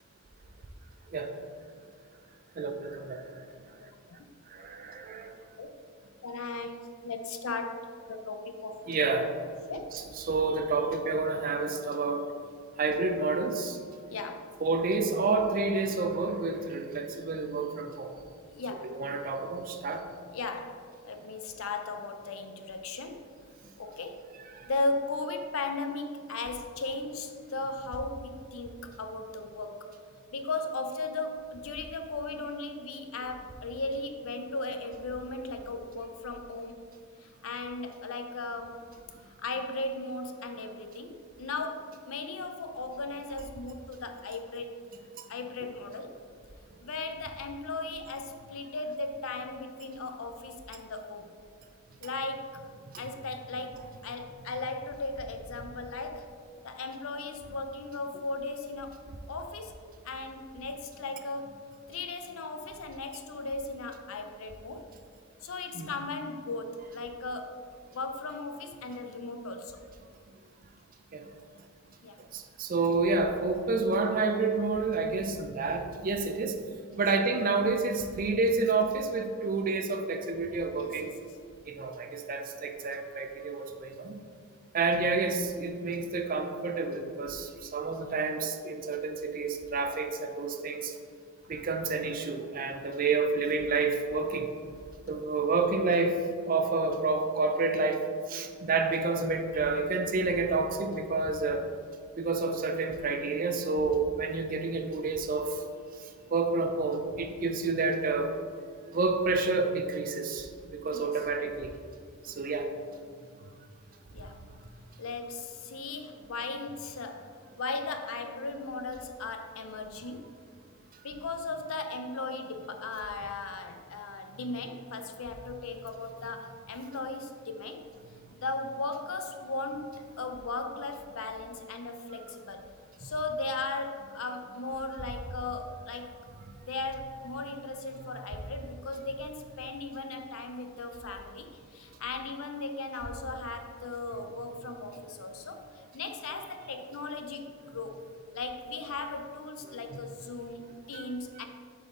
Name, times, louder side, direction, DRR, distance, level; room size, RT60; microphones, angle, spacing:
voice 1, 2.6-3.2 4.5-5.3 8.9-9.3 10.2-12.2 12.8-13.8 14.6-18.1 19.0-20.0 65.7-65.9 71.1-71.3 72.3-76.5 77.0-81.1 81.7-84.2 84.7-90.9 91.5-94.5 95.1-96.1 96.5-98.0 98.3-101.6 102.2-105.5 106.3-108.3 108.9-110.5 110.7-111.7 112.4-112.7 150.9-151.0, right 3 dB, 40° right, 6 dB, 0.4 m, -29 dB
voice 2, 6.2-7.8 8.1-8.8 9.7-9.9 14.1-14.5 18.5-19.0 20.3-23.3 23.8-24.2 24.6-29.9 30.3-36.7 37.2-38.8 39.3-45.0 45.3-46.2 46.8-51.3 52.0-52.6 53.0-56.3 56.6-59.0 59.3-59.8 60.0-61.5 61.9-64.9 65.4-67.6 67.9-69.8 72.0-72.2 76.9-77.0 80.8-81.1 110.9-111.2 114.1-114.4 115.0-120.3 121.0-127.8 128.3-132.7 133.0-136.2 136.7-145.6 145.9-148.1 148.3-151.5, left 3 dB, 75° left, 6 dB, 0.5 m, -37 dB
6.9 x 4.1 x 3.7 m, 2.1 s
head